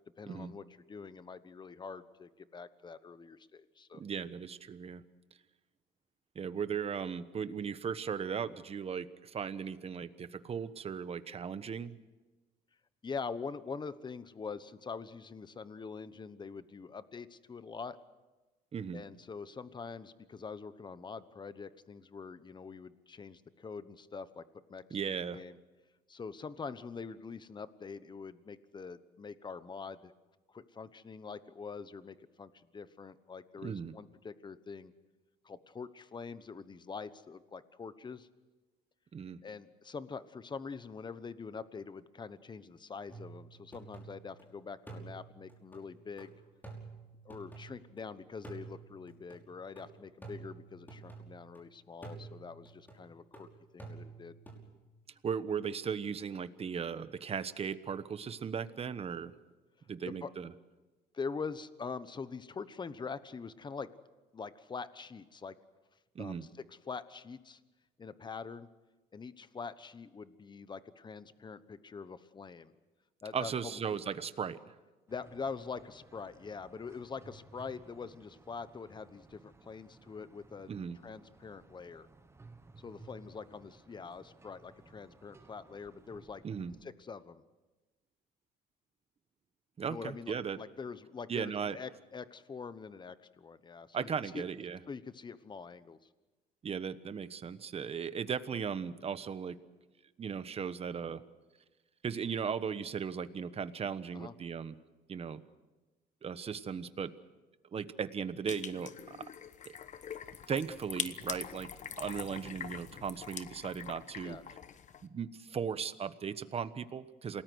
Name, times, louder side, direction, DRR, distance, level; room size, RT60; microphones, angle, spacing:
voice 1, 0.2-4.0 13.0-18.0 18.9-24.4 24.7-25.6 26.1-30.1 30.5-34.9 35.4-38.3 39.4-46.4 47.2-53.5 53.7-54.4 60.2-60.3 61.1-63.9 64.3-65.6 66.2-67.6 68.0-68.7 69.1-72.7 73.2-73.8 75.1-80.7 81.0-82.1 82.8-86.4 86.8-87.4 89.8-94.4 94.9-96.0 104.1-104.3 114.2-114.4, left 5 dB, 25° left, 14 dB, 1.1 m, -44 dB
voice 2, 3.9-5.0 6.3-12.0 18.7-19.0 24.9-25.4 33.6-33.9 39.1-39.4 55.2-59.3 59.9-60.5 66.1-66.4 73.3-74.7 80.7-81.0 86.4-86.7 89.8-90.6 91.3-91.8 93.9-94.8 96.6-99.6 100.2-101.2 102.0-104.7 105.1-105.4 106.2-107.1 107.7-109.2 109.6-109.8 110.5-111.7 112.0-114.4 115.0-117.4, right 7 dB, 35° right, 13 dB, 1.2 m, -37 dB
sound 1, 43.1-44.4 44.9-48.0 48.4-51.6 52.0-54.7, right 3 dB, 10° left, 5.5 m, -50 dB
The Bingle Tree on a Sunday morning, 75.1-86.9, right 3 dB, 15° right, 1.4 m, -58 dB
sound 2, 108.5-115.1, left 8 dB, 45° left, 1.3 m, -43 dB
28.0 x 19.0 x 6.4 m, 1.2 s
cardioid pair, 110°, 17 cm